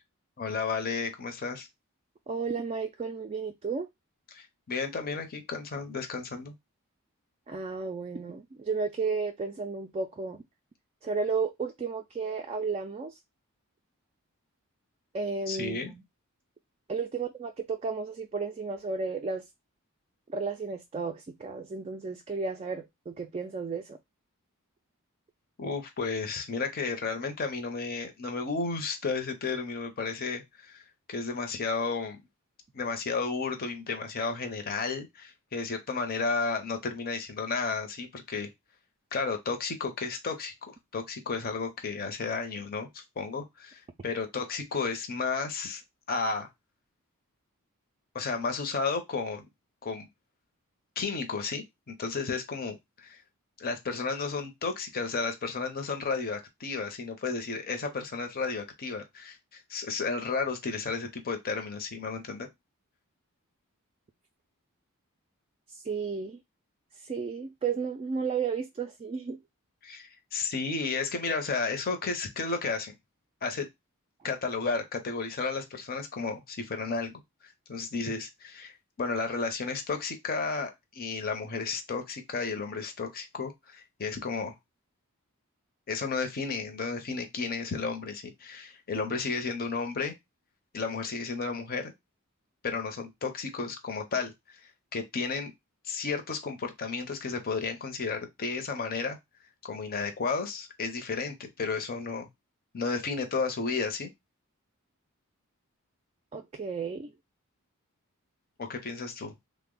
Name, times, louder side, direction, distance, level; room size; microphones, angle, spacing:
voice 1, 0.4-1.7 4.3-6.5 15.5-15.9 25.6-30.8 31.1-32.2 32.7-38.5 39.1-45.8 46.1-46.5 48.1-49.5 49.8-50.1 51.0-52.8 53.0-53.2 53.6-62.5 69.8-72.9 73.4-73.7 74.2-77.1 77.4-84.6 85.9-90.1 90.7-91.9 92.6-94.3 94.9-95.5 95.8-99.2 99.6-102.3 102.7-104.1 108.6-109.4, left 4 dB, 45° left, 0.7 m, -33 dB
voice 2, 2.3-3.9 7.5-10.4 11.0-13.2 15.1-16.0 16.9-19.4 20.3-24.0 65.7-66.4 67.0-69.4 106.3-107.1, right 5 dB, 30° right, 0.3 m, -33 dB
3.3 x 2.1 x 3.7 m
head